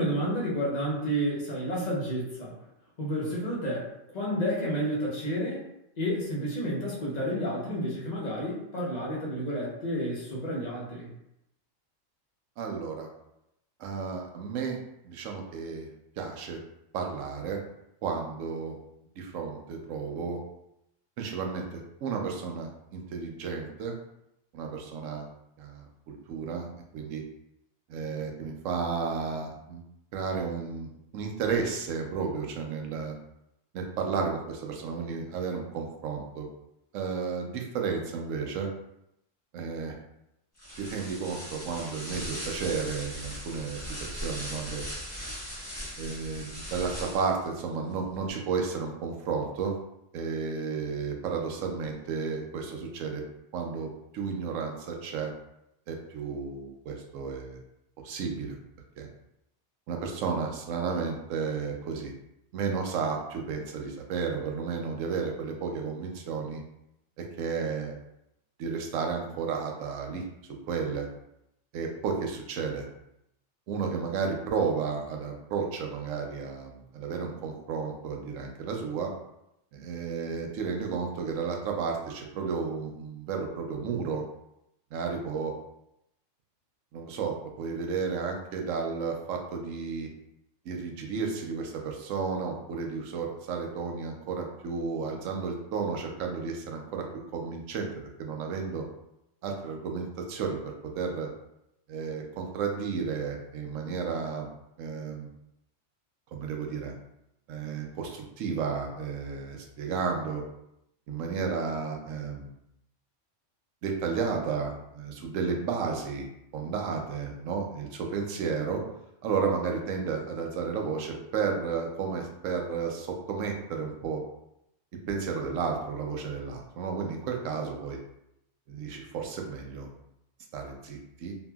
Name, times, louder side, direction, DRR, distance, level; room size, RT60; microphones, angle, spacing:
voice 1, 0.0-2.5 3.0-3.9 4.1-5.6 6.0-11.1, equal, 40° left, -5 dB, 0.8 m, -30 dB
voice 2, 12.6-13.1 13.8-14.8 15.0-15.9 16.2-16.6 16.9-17.6 18.0-18.8 19.2-20.4 21.2-23.9 24.5-25.3 25.6-25.9 26.3-27.2 27.9-29.8 30.1-33.1 33.7-36.5 36.9-38.7 39.5-40.0 40.8-44.8 46.0-49.7 50.1-53.2 53.5-55.3 55.9-57.6 58.0-58.6 59.0-59.1 59.9-62.1 62.5-66.6 67.2-67.9 68.6-70.2 70.7-71.1 71.7-72.9 73.7-79.1 79.7-84.2 84.9-85.5 86.9-90.1 90.7-97.1 97.3-98.9 99.4-101.3 101.9-104.5 104.8-105.3 106.3-106.9 107.5-110.4 111.1-112.5 113.8-116.3 116.5-118.8 119.2-124.2 125.1-128.0 128.7-129.9 130.5-131.3, right 5 dB, 85° right, 2 dB, 0.9 m, -32 dB
sound 1, 40.6-47.4, equal, 10° left, 1.1 m, -39 dB
2.8 x 2.6 x 2.3 m, 0.82 s
omnidirectional pair, 1.3 m